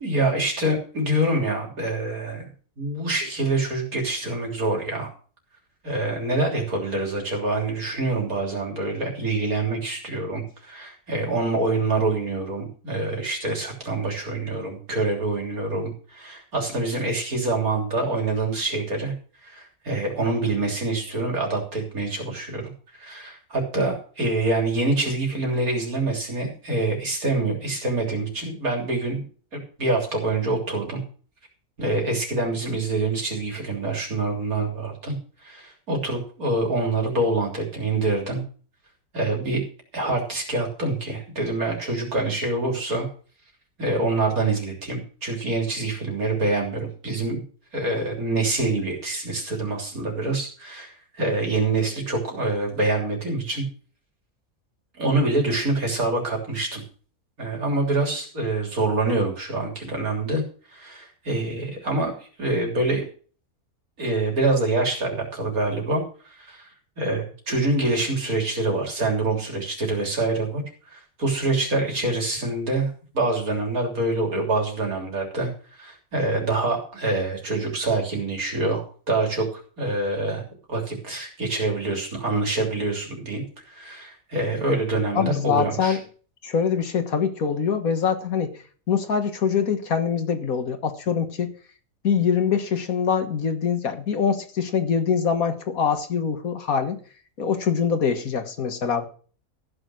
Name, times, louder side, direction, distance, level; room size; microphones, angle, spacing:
voice 1, 0.0-2.5 2.8-5.1 5.8-19.1 19.4-22.7 23.0-29.2 29.5-31.0 31.8-35.2 35.4-38.4 39.1-39.6 39.9-43.1 43.8-47.4 47.7-53.7 54.9-56.8 57.4-60.4 60.7-63.0 64.0-66.7 67.0-70.6 70.9-75.5 75.8-79.5 79.8-80.4 80.7-86.0, right 2 dB, 75° right, 3.8 m, -26 dB
voice 2, 85.1-86.0 86.4-88.6 88.9-91.5 92.0-97.0 97.4-99.1, left 6 dB, 75° left, 1.9 m, -24 dB
14.5 x 6.4 x 6.3 m
omnidirectional pair, 1.5 m